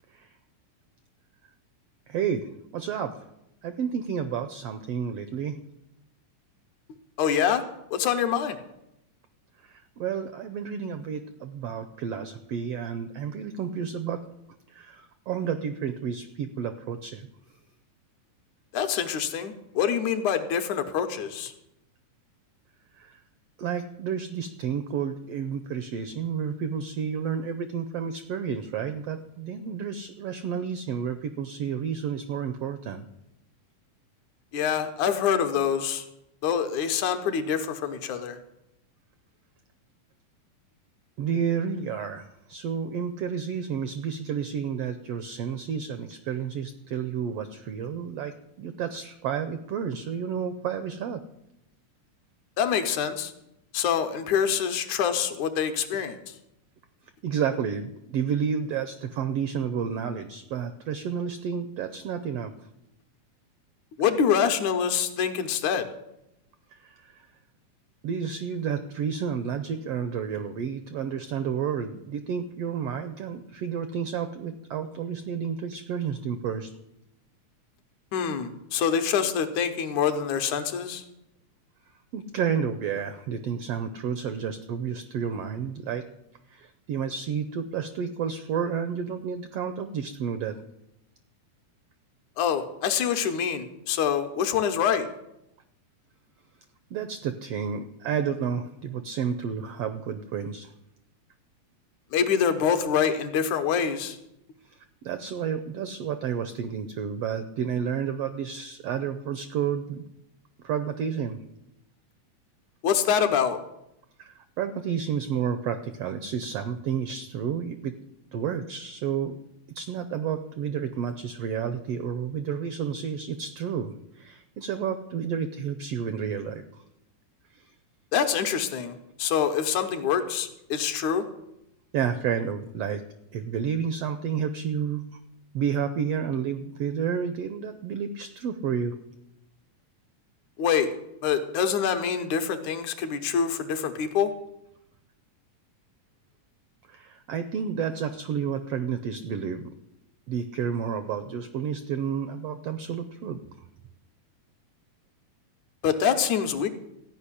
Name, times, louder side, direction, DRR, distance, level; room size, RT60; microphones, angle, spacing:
voice 1, 2.1-3.2 3.6-5.5 9.6-14.2 14.7-17.3 23.0-23.2 23.6-33.0 41.2-51.2 57.2-62.5 66.7-67.2 68.0-76.7 82.1-86.0 86.5-90.6 96.9-100.7 105.0-110.0 110.6-111.4 114.2-117.9 118.3-119.4 119.7-126.6 131.9-133.1 133.3-135.1 135.5-139.0 146.9-149.6 150.3-153.4, right 7 dB, 80° right, 10 dB, 1.4 m, -31 dB
voice 2, 7.2-7.6 7.9-8.6 18.7-21.5 34.5-36.0 36.4-38.4 52.6-53.3 53.7-56.4 64.0-65.9 78.1-81.0 92.4-95.1 102.1-104.2 112.8-113.6 128.1-131.2 140.6-140.9 141.2-144.3 155.8-156.7, left 8 dB, 75° left, 7 dB, 2.3 m, -25 dB
14.5 x 5.5 x 9.8 m, 0.85 s
omnidirectional pair, 3.6 m